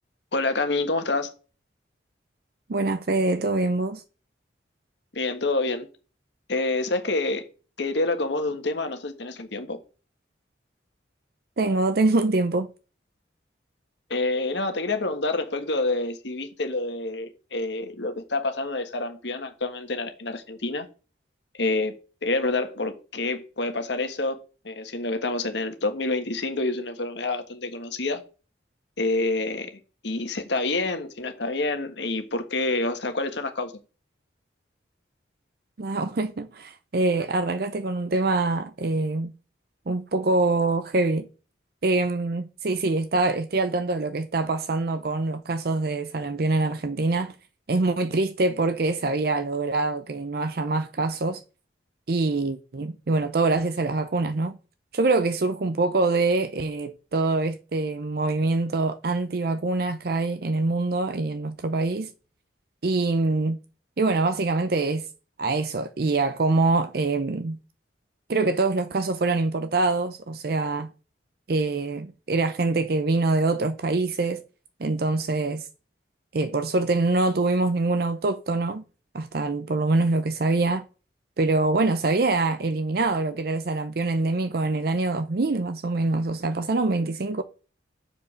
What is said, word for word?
Hola Cami, ¿cómo estás? Buenas, Fede, ¿todo bien vos? Bien, todo bien. Eh, ¿sabes qué? Quería hablar con vos de un tema, no sé si tenés un tiempo. Tengo, tengo un tiempo. Eh, no, te quería preguntar respecto de si viste lo de eh, lo que está pasando de sarampión actualmente en, Ar- en Argentina. Eh, te quería preguntar por qué puede pasar eso, eh, siendo que estamos en el dos mil veinticinco y es una enfermedad bastante conocida. Eh, y si está bien, si no está bien, y por qué, o sea, cuáles son las causas. Ah, bueno. Eh, arrancaste con un tema eh, un poco heavy. Em, sí, sí, está, estoy al tanto de lo que está pasando con los casos de sarampión en Argentina. Es muy triste porque se había logrado que no haya más casos y, y bueno, todo gracias a las vacunas, ¿no? Yo creo que surge un poco de eh, todo este movimiento antivacunas que hay en el mundo y en nuestro país. Y, y bueno, básicamente es a eso y a cómo eh, creo que todos los casos fueron importados, o sea, eh, era gente que vino de otros países, entonces eh, por suerte no tuvimos ningún autóctono, hasta por lo menos lo que sabía, pero bueno, se había eliminado lo que era el sarampión endémico en el año dos mil más o menos, o sea, pasaron veinticinco.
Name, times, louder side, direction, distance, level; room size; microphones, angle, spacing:
voice 1, 0.3-1.3 5.1-5.9 6.5-7.5 7.8-9.8 14.1-20.9 21.6-22.0 22.2-24.4 24.6-28.2 29.0-33.7, left 2 dB, 70° left, 1.4 m, -27 dB
voice 2, 2.7-4.0 11.6-12.7 35.8-39.3 39.9-41.3 41.8-47.3 47.7-51.4 52.1-54.6 54.9-62.1 62.8-63.6 64.0-65.1 65.4-67.6 68.3-70.9 71.5-74.4 74.8-75.6 76.3-78.8 79.1-80.8 81.4-87.4, right 3 dB, 55° right, 0.6 m, -24 dB
6.9 x 5.1 x 7.0 m
head